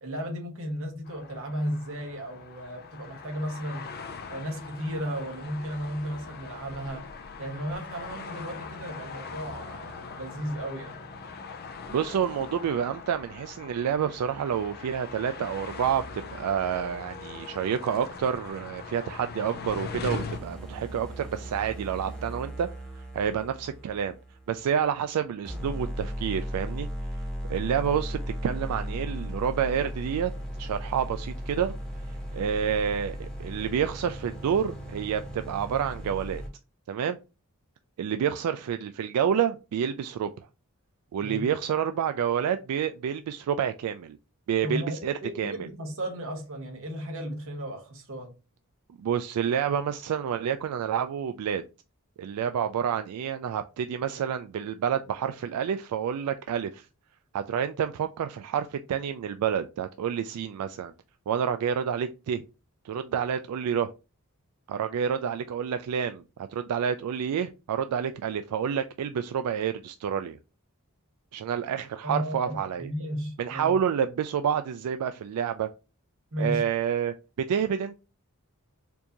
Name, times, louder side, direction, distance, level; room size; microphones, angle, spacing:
voice 1, 0.0-3.9 4.3-7.1 7.4-11.0 41.2-41.5 44.6-48.3 72.0-73.7 76.3-76.7, equal, 65° right, 1.1 m, -34 dB
sound 1, 1.1-20.4, left 4 dB, 45° left, 0.5 m, -41 dB
voice 2, 11.9-22.7 23.0-24.2 24.5-26.9 27.5-30.3 30.6-31.7 32.3-36.4 36.9-37.2 38.0-40.3 41.1-44.2 44.5-45.5 49.0-51.6 52.2-56.9 57.3-60.9 61.3-62.4 62.8-63.9 64.7-66.2 66.5-70.4 71.3-72.9 73.4-75.7 76.4-77.1 77.5-78.0, right 8 dB, 85° right, 0.3 m, -28 dB
sound 2, 20.1-25.1 25.5-36.5, equal, 5° left, 1.2 m, -37 dB
4.5 x 2.6 x 2.8 m
head